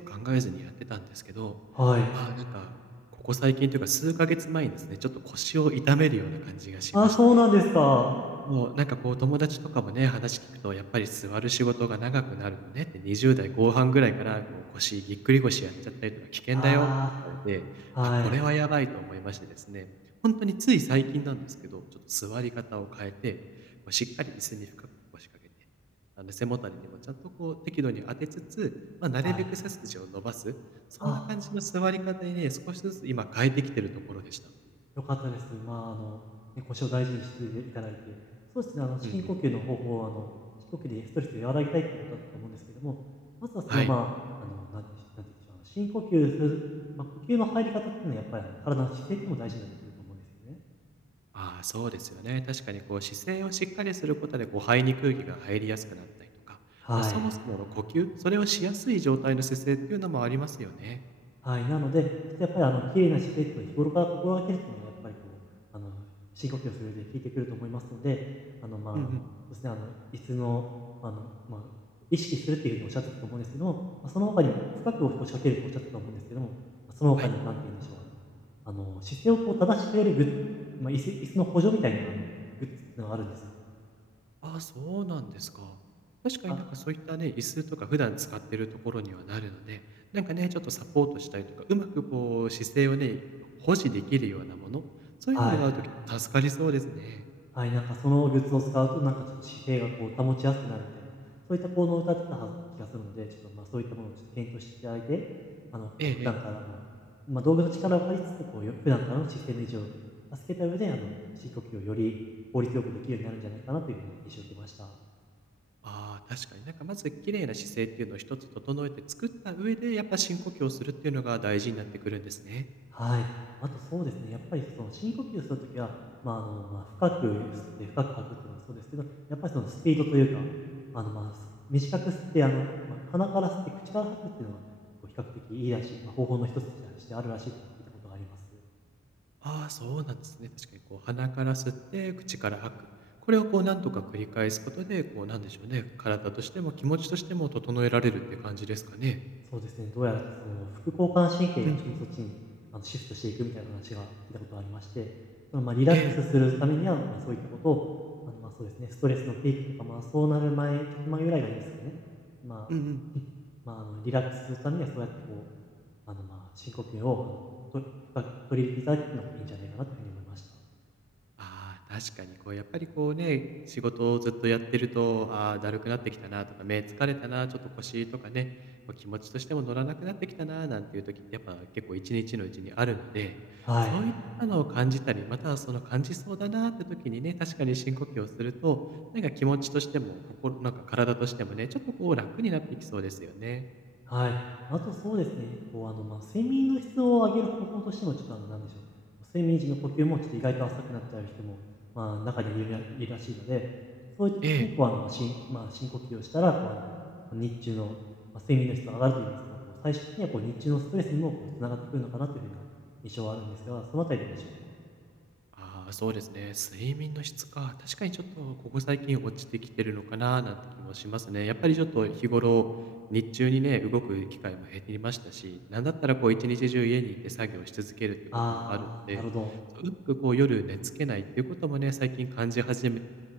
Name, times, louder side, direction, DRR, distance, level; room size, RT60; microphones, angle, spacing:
voice 1, 0.1-1.5 2.1-2.8 3.2-6.9 8.5-10.4 10.6-15.7 16.0-16.9 17.2-17.6 18.0-19.9 20.2-21.8 22.1-23.4 23.9-24.7 25.1-25.3 26.2-28.1 28.6-28.7 29.0-30.5 31.0-34.4 39.0-39.3 43.7-43.9 51.3-56.1 56.5-56.6 57.0-61.0 68.9-69.2 77.2-77.3 84.4-85.8 86.2-89.8 90.1-93.2 93.6-94.8 95.3-95.7 96.1-97.2 106.0-106.3 115.8-118.4 118.7-118.9 119.4-122.6 139.4-140.7 140.9-141.6 141.9-142.7 143.3-149.2 151.6-151.8 155.9-156.1 162.7-163.0 171.4-173.4 173.7-177.5 177.8-178.5 179.0-181.0 181.5-183.3 183.9-184.1 184.4-186.7 187.0-188.8 189.1-191.7 192.0-193.6 204.4-204.7 215.6-219.3 219.8-222.6 223.1-228.2 228.5-228.8 229.1-229.2 229.8-233.0, right 5 dB, 50° right, 14 dB, 0.4 m, -29 dB
voice 2, 1.7-2.1 6.9-8.2 16.5-17.1 17.9-18.4 29.2-29.4 31.0-31.2 35.0-36.2 36.7-38.1 38.5-40.3 40.8-41.9 42.3-42.9 43.5-44.1 44.4-44.8 45.6-46.6 47.0-49.7 50.1-50.2 50.4-50.6 56.8-57.2 61.4-62.1 62.4-65.4 65.7-66.0 66.4-67.0 67.4-68.2 68.6-69.2 69.6-69.9 70.3-70.6 71.0-71.7 72.1-73.8 74.0-74.6 74.9-76.5 77.0-78.0 78.7-80.3 80.8-82.3 82.6-82.7 83.0-83.3 86.5-86.6 95.3-95.6 97.5-99.1 99.4-100.9 101.5-102.5 102.8-105.2 105.7-105.9 106.2-106.8 107.3-108.2 108.5-109.9 110.6-111.1 111.4-112.1 112.5-114.9 122.9-123.3 123.6-125.9 126.2-129.0 129.3-130.4 130.9-131.4 131.7-133.5 133.9-134.6 135.5-137.5 138.0-138.3 149.5-151.7 152.2-152.3 152.7-155.1 155.5-156.0 156.3-157.4 157.6-157.8 158.3-159.5 159.8-161.9 162.4-162.7 163.7-165.4 166.1-167.4 167.7-167.8 168.2-170.4 183.6-184.0 194.1-194.3 194.7-198.7 199.3-201.6 202.0-203.6 204.2-204.3 204.6-206.8 207.3-207.9 208.5-209.4 209.8-212.6 213.0-214.4 228.3-229.6, left 1 dB, 15° left, 2 dB, 0.5 m, -29 dB
17.5 x 7.7 x 5.3 m, 2.3 s
head